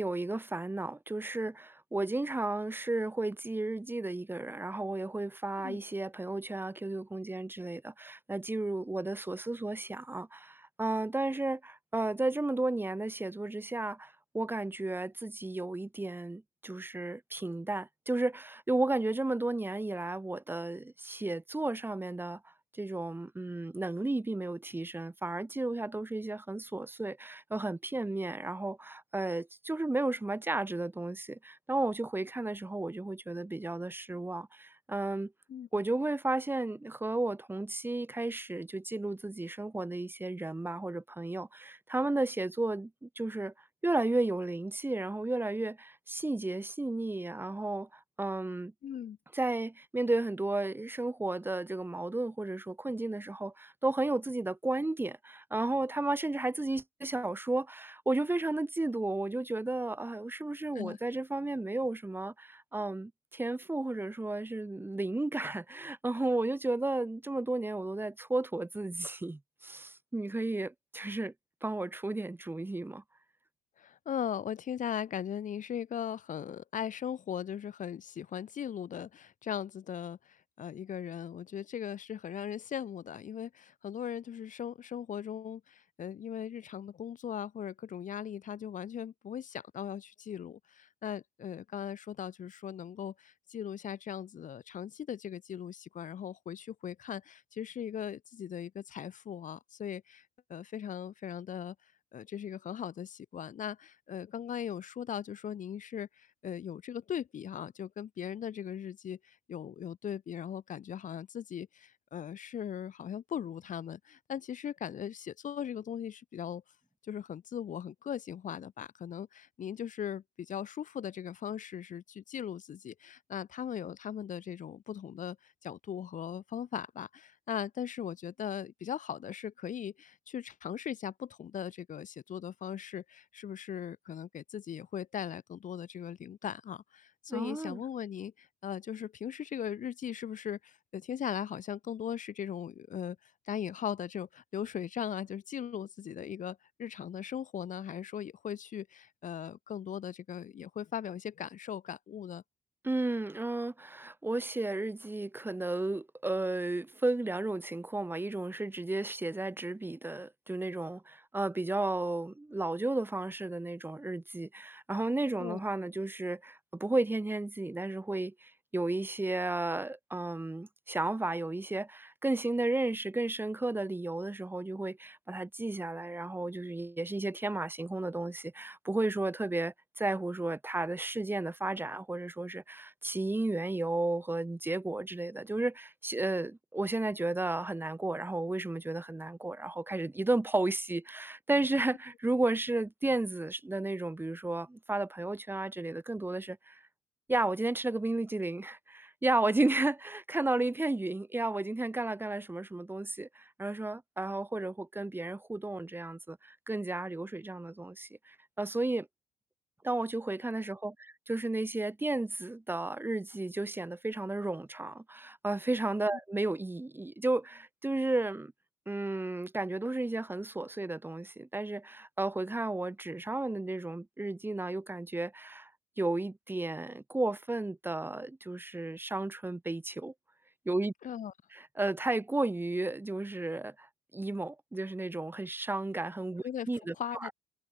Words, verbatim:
有一个烦恼，就是我经常是会记日记的一个人，然后我也会发一嗯。些朋友圈啊、QQ 空间之类的，来记录我的所思所想。嗯，但是，呃，在这么多年的写作之下，我感觉自己有一点就是平淡，就是我感觉这么多年以来，我的写作上面的这种，嗯，能力并没有提升，反而记录下都是一些很琐碎，又很片面，然后，呃，就是没有什么价值的东西。当我去回看的时候，我就会觉得比较的失望。嗯，嗯。我就会发现和我同期开始就记录自己生活的一些人吧，或者朋友，他们的写作就是越来越有灵气，然后越来越细节细腻，然后，嗯，嗯。在面对很多生活的这个矛盾或者说困境的时候，都很有自己的观点。然后他们甚至还自己写小说，我就非常的嫉妒，我就觉得，啊，是不是我在这方面没有什么，嗯，天赋或者说是灵感，然后我就觉得这么多年我都在蹉跎自己，你可以就是帮我出点主意吗？嗯，我听下来感觉您是一个很爱生活，就是很喜欢记录的这样子的，呃，一个人。我觉得这个是很让人羡慕的，因为很多人就是生生活中，呃，因为日常的工作啊，或者各种压力，他就完全不会想到要去记录。那，呃，刚才说到就是说能够记录下这样子的长期的这个记录习惯，然后回去回看，其实是一个自己的一个财富啊，所以，呃，非常非常的，呃，这是一个很好的习惯。那，呃，刚刚也有说到，就说您是，呃，有这个对比哈，就跟别人的这个日记有有对比，然后感觉好像自己，呃，是好像不如他们。但其实感觉写作这个东西是比较就是很自我、很个性化的吧，可能您就是比较舒服的这个方式是去记录自己，那他们有他们的这种不同的角度和方法吧。那但是我觉得比较好的是可以去尝试一下不同的这个写作的方式，是不是可能给自己也会带来更多的这个灵感啊。所以想啊。问问您，呃，就是平时这个日记是不是，呃，听下来好像更多是这种，呃，打引号的这种流水账啊，就是记录自己的一个日常的生活呢？还是说也会去，呃，更多的这个也会发表一些感受、感悟呢？嗯嗯，我写日记可能呃分两种情况吧，一种是直接写在纸笔的，就那种呃比较老旧的方式的那种日记，然后那种的嗯。话呢，就是呃不会天天记，但是会有一些嗯想法，有一些更新的认识、更深刻的理由的时候，就会把它记下来，然后就是也是一些天马行空的东西，不会说特别在乎说它的事件的发展，或者说是起因缘由和结果之类的。就是写呃，我现在觉得很难过，然后我为什么觉得很难过，然后开始一顿剖析。但是如果是电子的那种，比如说发的朋友圈啊之类的，更多的是呀，我今天吃了个冰淇淋，呀，我今天看到了一片云，呀，我今天干了干了什么什么东西，然后说，然后或者会跟别人互动这样子，更加流水账的东西。呃，所以当我去回看的时候，就是那些电子的日记就显得非常的冗长，呃，非常的没有意义。就就是，嗯，感觉都是一些很琐碎的东西，但是，呃，回看我纸上面的那种日记呢，又感觉有一点过分的，就是伤春悲秋，有一嗯。呃，太过于就是 emo，就是那种很伤感、很文有点艺的。浮夸了。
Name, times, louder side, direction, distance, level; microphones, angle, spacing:
voice 1, 0.0-22.4 22.7-35.3 35.7-43.5 43.8-48.7 49.3-71.3 71.6-73.0 137.3-137.8 152.8-196.8 197.3-209.1 209.8-218.5 218.9-225.7 226.0-230.1 230.7-230.9 231.5-233.9 234.1-237.3, right 2 dB, 10° right, 7.0 m, -33 dB
voice 2, 48.8-49.2 60.8-61.0 73.8-100.2 100.5-101.8 102.1-116.6 117.0-152.4 165.4-165.6 231.0-231.3 236.4-236.7 237.0-237.3, left 9 dB, 50° left, 3.7 m, -39 dB
cardioid pair, 110°, 17 cm